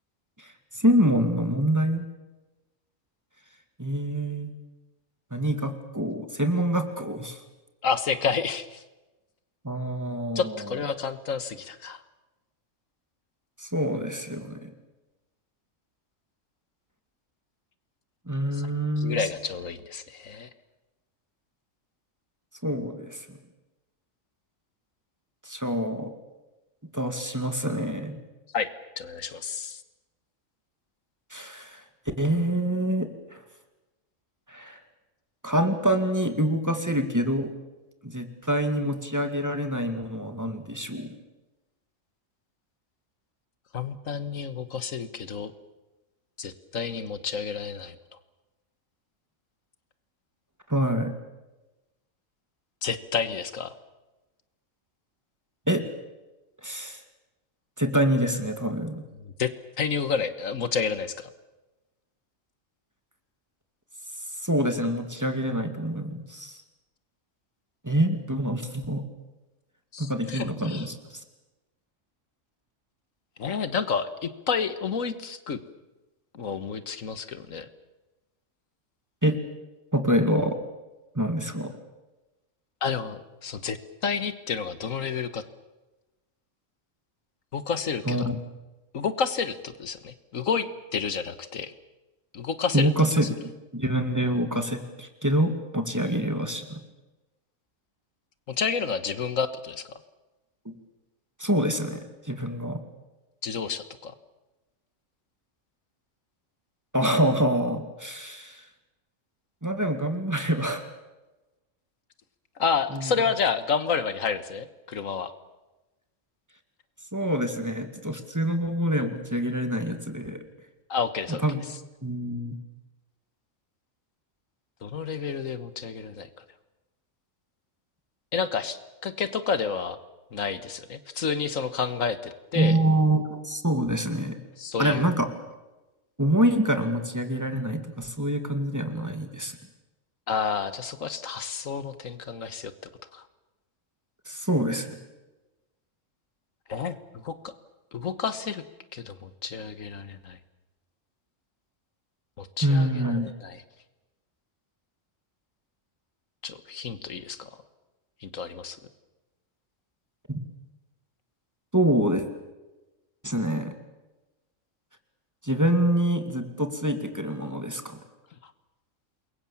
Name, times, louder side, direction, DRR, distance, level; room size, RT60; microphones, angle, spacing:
voice 1, 0.4-2.0 3.8-4.5 5.3-7.4 9.6-10.8 13.6-14.7 18.3-19.3 22.6-23.4 25.5-26.1 26.9-28.2 31.3-31.8 32.2-33.1 34.5-34.8 35.4-37.5 38.0-41.2 50.7-51.2 55.7-55.8 56.6-57.0 57.8-59.0 64.4-66.6 67.8-69.0 70.0-71.0 79.2-79.4 79.9-80.6 81.2-81.7 88.0-88.4 92.7-96.8 100.7-100.8 101.4-102.8 106.9-108.6 109.6-110.9 112.9-113.1 117.1-120.4 121.3-121.6 122.0-122.6 132.6-134.4 134.8-135.3 136.2-139.5 144.3-145.0 152.6-153.3 160.3-160.4 161.7-162.3 163.2-163.7 165.4-168.0, right 1 dB, 15° right, 7 dB, 2.2 m, -26 dB
voice 2, 7.8-8.8 10.3-12.0 18.5-18.6 19.0-20.5 28.5-28.7 29.0-29.8 43.7-45.5 46.4-47.9 52.8-53.7 59.4-59.5 59.8-61.3 69.9-70.9 73.4-75.6 76.3-77.7 82.8-85.4 87.5-88.3 88.9-90.7 90.9-91.7 92.3-92.9 98.5-99.8 103.4-104.1 112.6-115.3 120.9-121.4 124.8-126.3 128.3-130.0 130.3-132.8 134.6-135.0 140.3-142.7 143.1-143.2 146.7-147.0 147.2-147.4 147.9-148.6 148.9-150.4 152.4-153.6 156.4-157.5 158.2-158.8 168.4-168.5, left 6 dB, 80° left, 12 dB, 1.7 m, -30 dB
27.5 x 22.5 x 7.3 m, 1.1 s
omnidirectional pair, 1.4 m